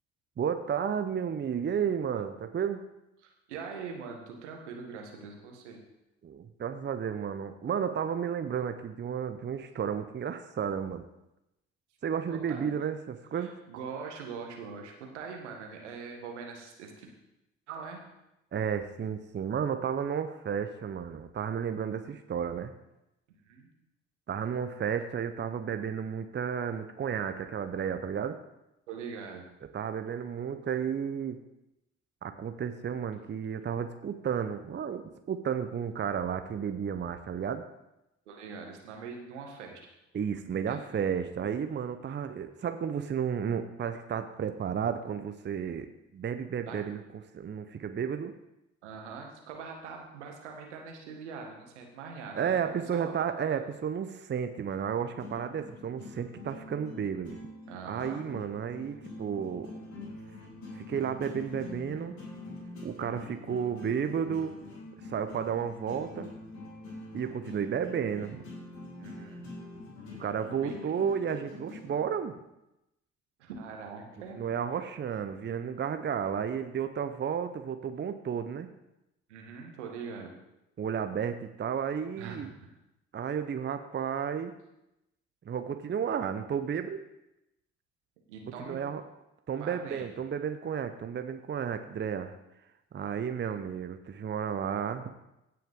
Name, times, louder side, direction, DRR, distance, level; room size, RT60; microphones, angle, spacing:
voice 1, 0.4-2.8 6.2-11.0 12.0-13.5 18.5-22.7 24.3-28.4 29.7-31.4 32.2-37.6 40.1-45.9 46.1-47.0 47.3-48.3 52.3-57.4 57.9-59.7 60.7-62.1 62.8-64.5 65.1-66.3 67.1-68.4 70.2-72.3 74.4-78.7 80.8-82.5 83.1-84.5 85.5-87.0 88.7-89.0 89.5-92.3 92.9-95.1, right 7 dB, 30° right, 8 dB, 0.8 m, -32 dB
voice 2, 3.2-5.8 12.3-12.7 13.3-17.1 17.7-18.0 23.4-23.7 28.9-29.5 38.2-39.8 40.6-40.8 46.6-46.8 48.8-53.2 57.7-58.2 69.0-69.5 70.5-70.7 73.4-74.4 79.3-80.4 82.2-82.7 88.3-88.8 89.6-90.1, right 5 dB, 80° right, 2 dB, 1.6 m, -42 dB
Progressive Random, 55.2-72.1, left 2 dB, 50° left, 3.7 m, -45 dB
16.0 x 5.7 x 3.7 m, 0.90 s
figure-of-eight pair, 45°, 35 cm